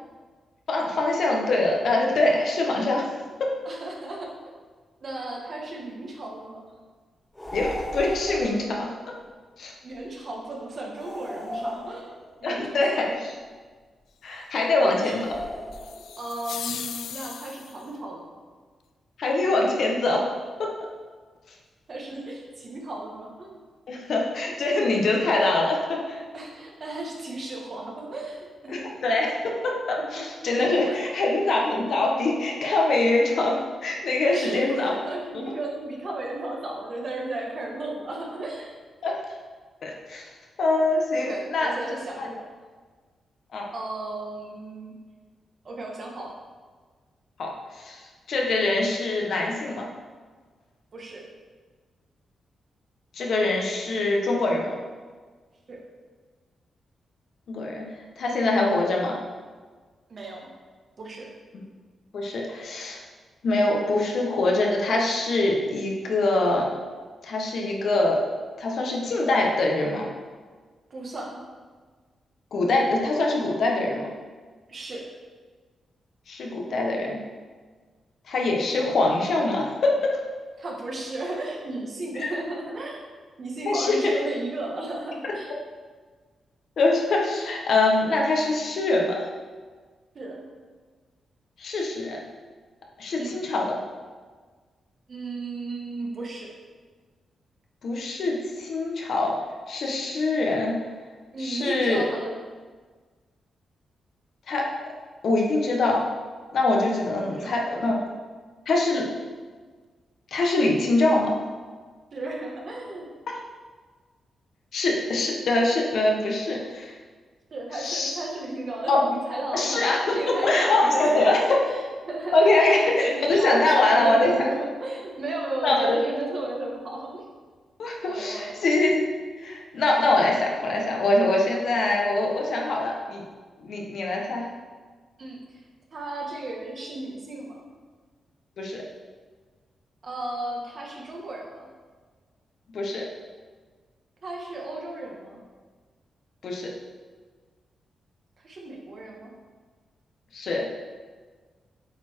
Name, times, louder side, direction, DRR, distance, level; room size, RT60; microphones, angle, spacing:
voice 1, 0.7-3.1 7.5-8.9 9.6-9.7 12.4-13.3 14.2-15.2 19.2-20.3 20.6-20.7 23.9-26.2 28.7-29.8 30.1-34.9 39.0-39.2 39.8-40.2 40.6-41.7 42.2-42.3 43.5-43.7 47.4-47.5 47.8-48.0 48.3-49.9 53.1-54.7 57.5-57.9 58.2-59.2 62.1-63.0 63.4-66.7 67.2-68.2 68.6-70.1 72.5-74.1 76.3-77.2 78.3-79.9 82.1-82.3 83.6-84.1 86.8-89.3 91.6-92.2 93.0-93.8 97.8-99.3 99.7-100.8 101.4-102.0 104.5-104.6 105.2-106.1 106.5-108.1 108.7-109.1 110.3-111.3 113.3-113.4 114.7-116.9 117.7-118.1 118.9-119.0 119.5-120.2 120.4-121.6 122.3-124.5 125.6-126.0 127.8-129.0 129.4-133.2 133.6-134.5 138.6-138.8 142.7-143.0 146.4-146.7 150.3-150.7, left 2 dB, 70° left, -1 dB, 1.4 m, -23 dB
voice 2, 3.7-4.3 5.0-6.6 9.8-12.1 12.4-13.2 14.8-15.3 16.2-18.4 21.9-23.6 26.3-28.8 30.0-30.4 30.8-31.2 34.2-38.7 41.2-42.5 43.7-44.9 45.6-46.4 50.9-51.2 55.7-55.8 60.1-60.5 61.0-61.3 70.9-71.4 74.7-75.1 80.6-83.0 83.4-85.6 90.2-90.4 93.2-93.4 95.1-96.5 101.3-102.4 107.2-107.5 112.1-113.1 117.5-127.3 128.1-128.6 131.5-131.6 135.2-135.4 135.9-137.7 140.0-141.7 144.2-145.4 148.4-149.3, right 2 dB, 50° right, -1 dB, 1.7 m, -34 dB
sound 1, 7.3-8.7 10.9-12.4 15.1-16.2, equal, 15° left, 1.7 m, -36 dB
sound 2, 15.7-17.9, left 9 dB, 90° left, 0.3 m, -37 dB
8.0 x 4.4 x 4.6 m, 1.5 s
cardioid pair, 85°, 0 cm